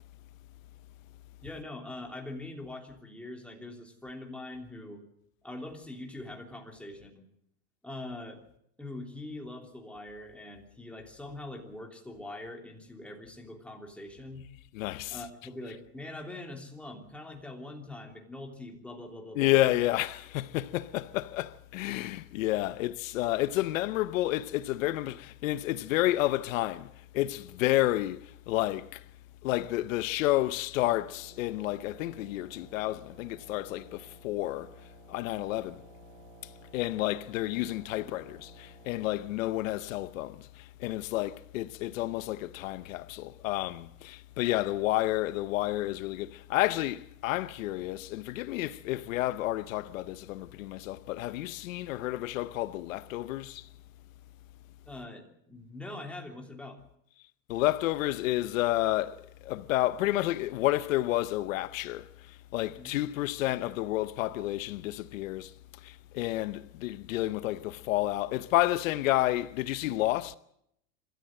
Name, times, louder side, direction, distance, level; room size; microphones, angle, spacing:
voice 1, 1.4-5.1 5.4-7.2 7.8-8.4 8.8-14.4 15.1-19.7 22.5-22.8 54.9-56.8 62.8-62.9, left 2 dB, 5° left, 3.2 m, -43 dB
voice 2, 14.8-15.2 19.4-29.0 29.4-34.7 35.1-35.8 36.7-53.7 57.5-65.5 65.8-70.4, left 16 dB, 80° left, 0.8 m, -30 dB
Wind instrument woodwind instrument, 30.8-39.3, right 8 dB, 60° right, 6.6 m, -57 dB
26.5 x 13.0 x 7.8 m
supercardioid pair, 145°, 39 cm